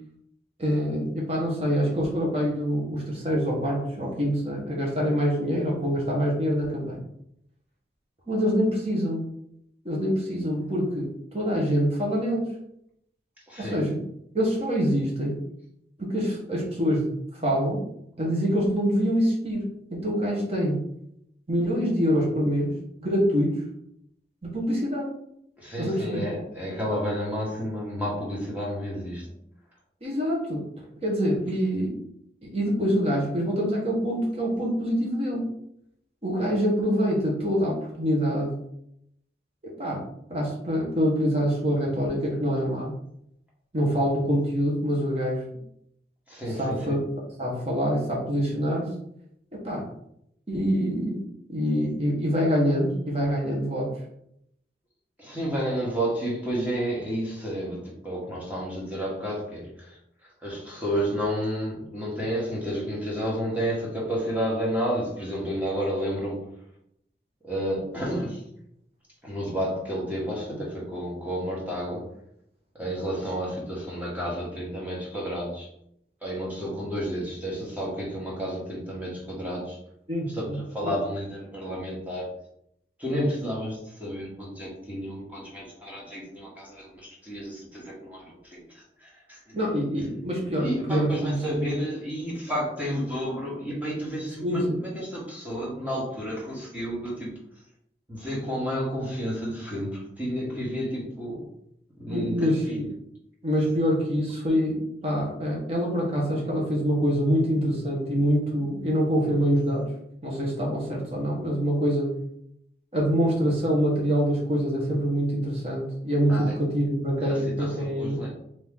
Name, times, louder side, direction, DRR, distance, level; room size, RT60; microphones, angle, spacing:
voice 1, 0.6-7.0 8.3-9.2 9.8-11.1 11.3-12.5 13.6-14.0 14.3-15.4 16.0-17.8 18.2-20.8 21.5-22.7 23.0-23.6 24.4-25.1 25.8-26.2 30.0-30.6 31.0-31.9 32.4-35.5 36.2-38.5 39.6-40.0 40.3-42.9 43.7-45.5 46.5-47.0 47.4-48.9 49.5-49.8 50.5-51.2 51.5-53.9 80.1-80.9 89.5-91.7 94.4-94.8 102.1-102.8 103.4-109.9 110.2-112.1 112.9-118.2, equal, 35° right, -3 dB, 1.4 m, -25 dB
voice 2, 13.5-13.8 25.6-29.3 46.3-47.0 55.2-60.0 60.4-66.5 67.4-68.4 69.2-72.1 72.8-75.7 76.2-79.8 80.3-82.4 83.0-89.5 90.6-97.3 98.1-101.5 102.0-102.9 116.3-116.5 117.2-118.3, equal, 10° right, -5 dB, 1.4 m, -31 dB
4.5 x 3.1 x 3.7 m, 0.74 s
head